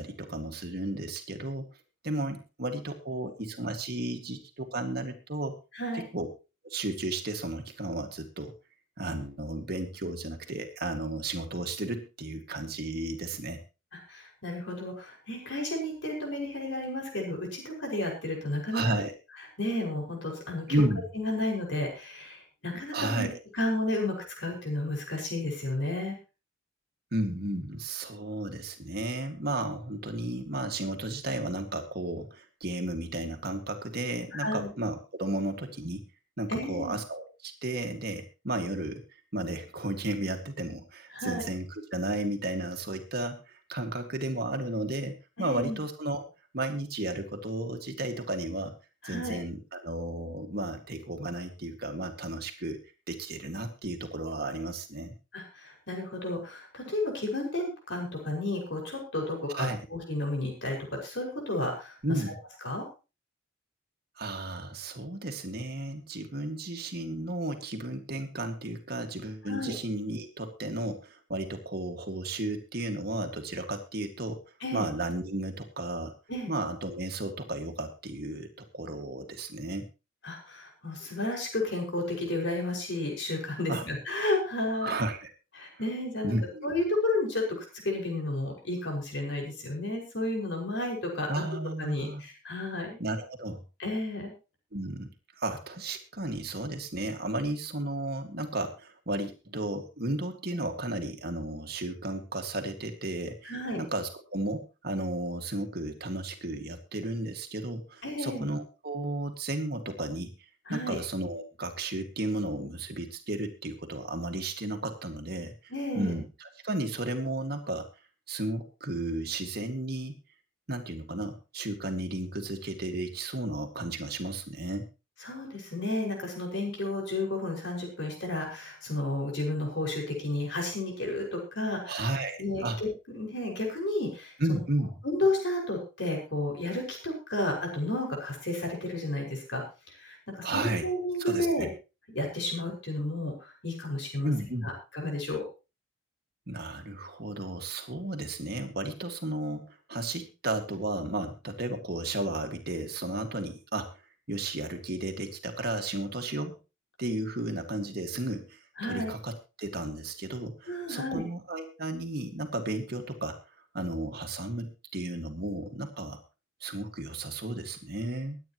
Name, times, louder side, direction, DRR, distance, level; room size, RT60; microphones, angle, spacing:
voice 1, 0.0-1.7 2.0-5.6 5.9-6.3 6.6-8.5 9.0-13.6 18.7-19.1 20.7-21.0 22.9-23.3 27.1-36.0 36.4-39.0 39.3-43.4 43.7-46.2 46.5-48.7 49.0-52.8 53.1-55.1 59.5-59.8 62.0-62.4 64.2-74.4 74.7-76.1 76.5-79.9 83.7-83.8 84.8-85.3 86.2-86.7 91.3-92.2 93.0-93.6 94.7-110.3 110.7-115.5 115.9-117.9 118.3-120.2 120.7-124.9 131.9-132.8 134.4-134.9 140.4-140.8 141.2-141.7 144.2-144.7 146.5-154.0 154.3-156.6 157.0-159.3 159.6-163.4 163.7-166.2 166.6-168.4, right 2 dB, 55° right, 5 dB, 2.1 m, -33 dB
voice 2, 5.8-6.1 14.1-19.0 19.6-20.6 21.1-23.3 23.5-26.1 34.3-34.7 36.5-37.0 41.1-41.4 45.4-45.8 49.0-49.4 55.3-61.9 62.6-62.8 69.5-69.7 74.6-74.9 76.3-76.5 80.2-84.9 85.6-86.3 86.6-87.6 87.8-91.3 91.8-93.0 93.8-94.3 103.5-103.8 108.0-108.5 110.7-111.0 115.7-116.2 125.2-132.1 132.4-134.6 135.0-141.7 142.1-143.3 143.6-144.3 144.6-145.4 158.8-159.1 160.7-161.3, left 1 dB, 65° left, 1 dB, 6.0 m, -32 dB
23.5 x 9.4 x 3.1 m, 0.31 s
head